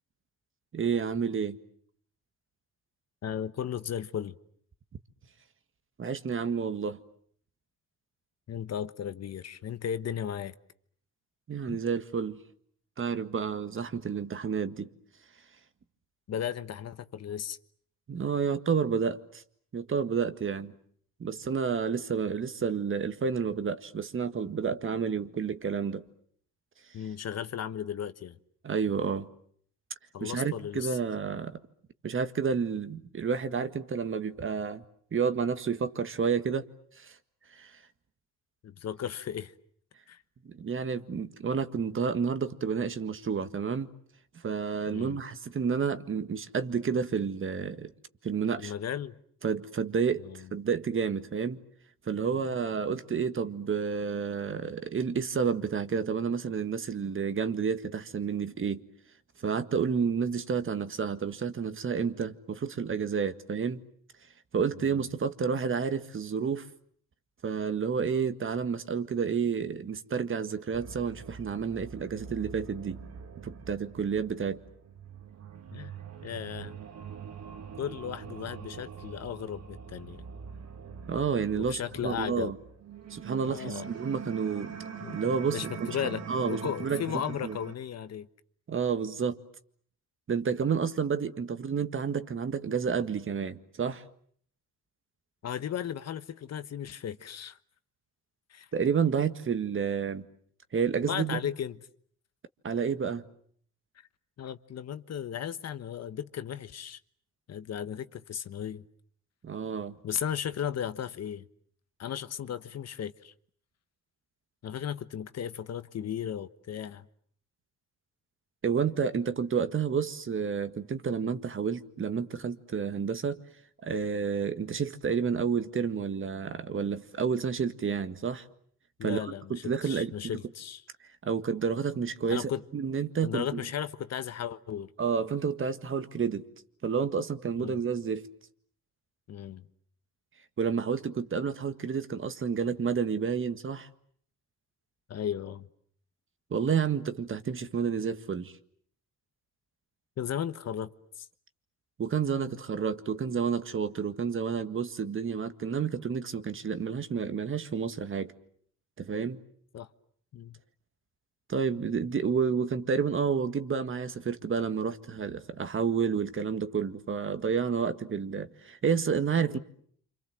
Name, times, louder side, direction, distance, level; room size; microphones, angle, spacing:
voice 1, 0.7-1.6 6.0-7.0 11.5-12.4 13.0-14.9 18.1-19.4 19.7-20.7 21.2-26.0 28.6-29.3 30.2-31.6 32.0-34.8 35.1-36.7 37.0-37.2 37.5-37.7 40.5-43.9 44.4-47.9 48.2-48.7 49.4-50.2 50.5-51.6 52.1-58.8 59.4-63.8 64.5-66.7 67.4-73.0 73.4-74.6 81.1-82.6 83.1-84.7 85.1-85.7 86.3-87.0 87.3-87.6 88.7-89.4 90.3-94.0 98.7-100.3 100.7-101.4 102.6-103.2 109.4-109.9 118.6-123.4 123.8-128.5 129.0-130.3 131.2-133.6 135.0-136.5 136.8-138.3 140.6-143.9 146.5-148.5 152.0-158.3 159.0-159.4 161.5-169.6, right 6 dB, 40° right, 1.8 m, -30 dB
voice 2, 3.2-4.3 8.5-10.5 11.7-11.8 16.3-17.6 26.9-28.4 30.1-31.0 38.6-39.5 40.1-40.2 44.9-45.2 48.6-49.2 50.2-50.5 64.8-65.1 75.7-75.9 76.2-76.7 77.8-80.2 81.6-82.5 83.5-83.9 85.0-85.2 85.5-88.3 95.4-97.6 98.5-98.7 101.0-101.8 104.0-104.1 104.4-107.0 107.5-108.8 110.0-111.5 112.0-113.3 114.6-117.1 129.0-130.8 132.3-132.6 133.2-134.9 137.6-137.8 139.3-139.6 145.1-145.7 150.2-151.3 159.7-159.9 160.3-160.6 169.5-169.6, left 9 dB, 55° left, 1.3 m, -35 dB
sound 1, 70.7-87.7, right 7 dB, 60° right, 2.3 m, -44 dB
28.0 x 26.5 x 7.6 m
cardioid pair, 90°, 30 cm